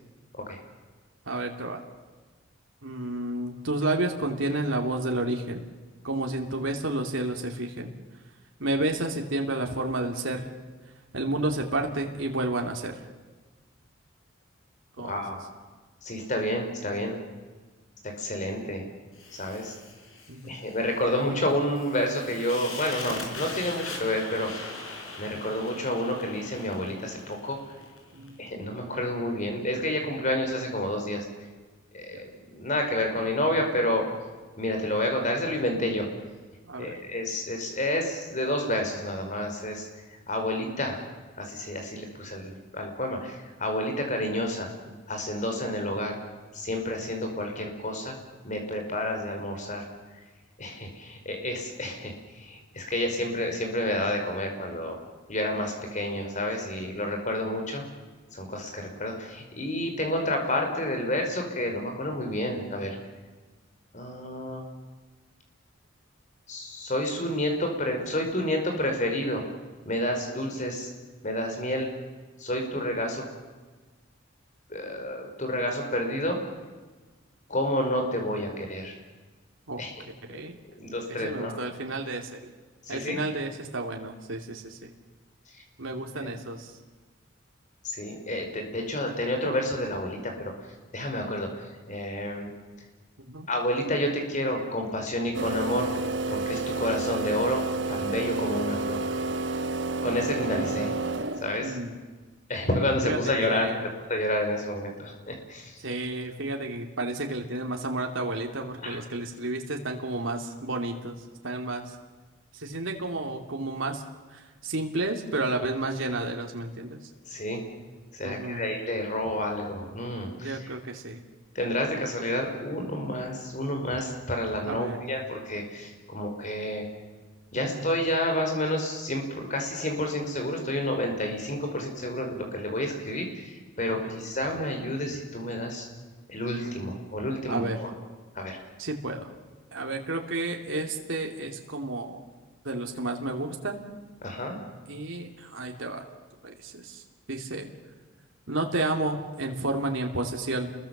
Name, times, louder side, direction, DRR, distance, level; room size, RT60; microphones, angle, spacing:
voice 1, 1.3-1.8 2.8-5.7 6.0-7.9 8.6-10.5 11.1-13.0 15.0-15.2 20.3-20.6 25.3-25.4 28.1-28.4 32.1-32.2 36.6-37.0 79.7-79.8 80.2-80.6 81.1-82.4 82.9-84.9 85.8-86.7 93.3-93.5 100.5-100.9 101.6-101.9 103.0-103.9 105.8-111.9 112.5-114.0 114.3-117.0 118.2-118.7 120.4-121.2 124.6-125.0 127.6-127.8 133.9-134.1 137.5-137.8 138.8-139.3 139.7-142.2 142.6-143.8 144.9-146.0 146.4-147.0 147.3-147.7 148.5-150.7, right 2 dB, 75° right, 2 dB, 2.7 m, -31 dB
voice 2, 15.0-15.4 16.0-17.1 18.2-18.8 19.3-19.7 20.4-24.5 25.2-27.6 28.4-31.2 31.9-34.0 34.6-36.1 36.8-39.9 40.3-41.0 41.4-44.7 45.1-46.2 46.5-48.1 48.4-49.9 50.6-55.0 55.3-57.8 58.3-63.0 63.9-64.6 66.5-69.4 69.8-70.9 71.2-71.9 72.4-73.2 74.7-76.4 77.5-78.9 79.8-80.0 80.3-80.4 80.8-81.7 82.9-83.2 86.2-86.3 87.8-90.5 90.9-92.5 93.5-95.9 96.3-97.6 97.9-99.0 100.0-100.9 101.4-101.8 102.5-103.7 104.1-105.8 108.8-109.0 117.3-117.6 118.1-120.6 121.5-126.8 127.5-135.9 136.3-137.9 138.3-138.6 144.2-144.5, left 1 dB, 40° left, 3 dB, 5.1 m, -29 dB
Fire, 19.1-28.4, left 3 dB, 90° left, 5.8 m, -41 dB
Electric air compressor distance mono, 95.3-101.7, right 3 dB, 60° right, 1.4 m, -30 dB
28.5 x 21.5 x 7.4 m, 1.3 s
head